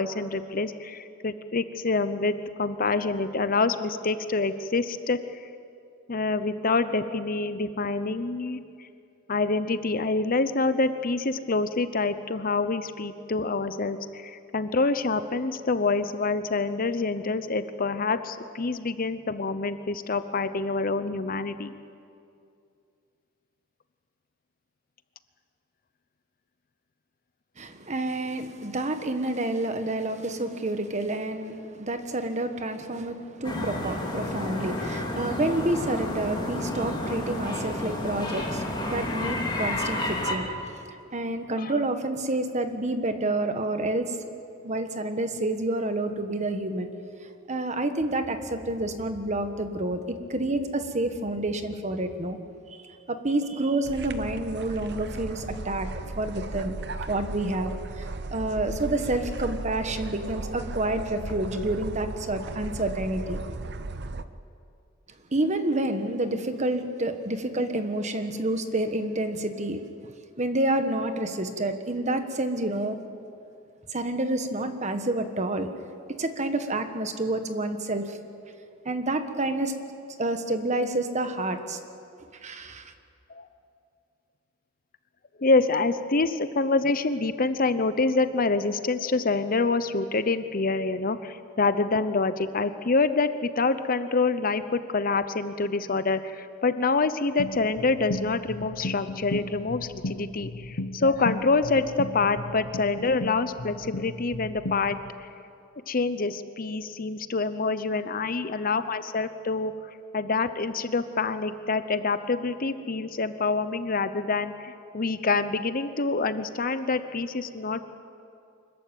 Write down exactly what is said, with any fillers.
and replace criticism with compassion. It allows mistakes to exist uh, without defini- defining identity. I realize now that peace is closely tied to how we speak to ourselves. Control sharpens the voice while surrender gentles it. Perhaps peace begins the moment we stop fighting our own humanity. And that inner dialogue, dialogue is so curical, and that surrender transforms it too profound, profoundly. Uh, when we surrender, we stop treating ourselves like projects that need constant fixing. And control often says that be better or else, while surrender says you are allowed to be the human. Uh, I think that acceptance does not block the growth, it creates a safe foundation for it, no? A peace grows when the mind no longer feels attacked for within what we have. Uh, so the self compassion becomes a quiet refuge during that cert- uncertainty. Even when the difficult, difficult emotions lose their intensity, when they are not resisted, in that sense, you know, surrender is not passive at all. It's a kind of actness towards oneself. And that kindness uh, stabilizes the hearts. Yes, as this conversation deepens, I notice that my resistance to surrender was rooted in fear, you know, rather than logic. I feared that without control, life would collapse into disorder. But now I see that surrender does not remove structure, it removes rigidity. So, control sets the path, but surrender allows flexibility when the path changes. Peace seems to emerge when I allow myself to adapt instead of panic. That adaptability feels empowering rather than weak. I'm beginning to understand that peace is not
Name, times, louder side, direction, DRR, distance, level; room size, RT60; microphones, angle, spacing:
voice 1, 0.0-2.3 2.6-5.2 6.1-8.6 9.3-21.7 41.6-41.7 83.3-83.4 85.4-105.0 105.9-109.7 110.1-117.8, left 3 dB, 45° left, 12 dB, 0.8 m, -26 dB
voice 2, 27.6-40.5 41.1-44.2 44.6-46.9 47.5-52.4 53.1-55.9 56.2-56.7 57.1-63.4 65.3-69.8 70.4-73.0 73.9-75.7 76.1-78.2 78.8-79.7 80.2-81.8 82.4-82.9, right 2 dB, 35° right, 8 dB, 1.4 m, -29 dB
sound 1, 33.4-40.3, left 1 dB, 20° left, 2.9 m, -31 dB
sound 2, 53.8-64.2, right 3 dB, 55° right, 0.8 m, -36 dB
sound 3, 97.4-105.1, left 1 dB, 80° left, 1.0 m, -35 dB
25.0 x 14.5 x 9.2 m, 2.5 s
head